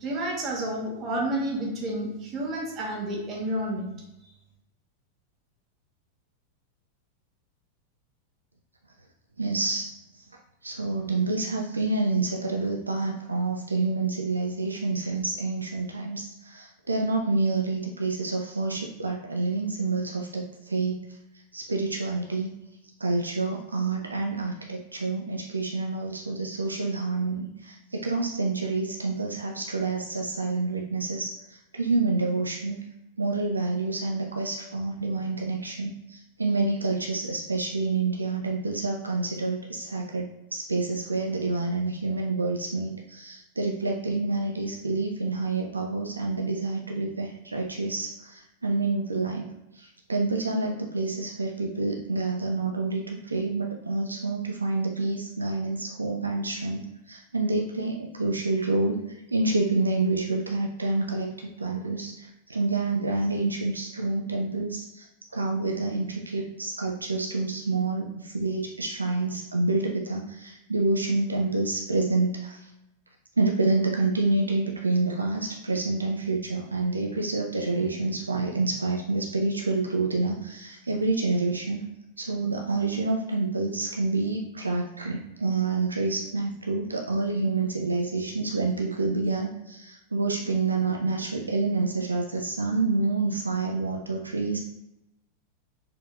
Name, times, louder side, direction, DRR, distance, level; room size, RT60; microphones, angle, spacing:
voice 1, 0.0-3.9, right 1 dB, 30° right, -2 dB, 1.3 m, -30 dB
voice 2, 9.4-10.2 10.6-21.0 21.5-22.5 23.0-32.8 33.2-49.5 49.7-59.0 59.3-61.3 61.6-72.7 73.4-81.9 82.2-94.6, right 3 dB, 80° right, 2 dB, 0.4 m, -28 dB
4.3 x 3.5 x 2.5 m, 0.90 s
figure-of-eight pair, 90°, 0 cm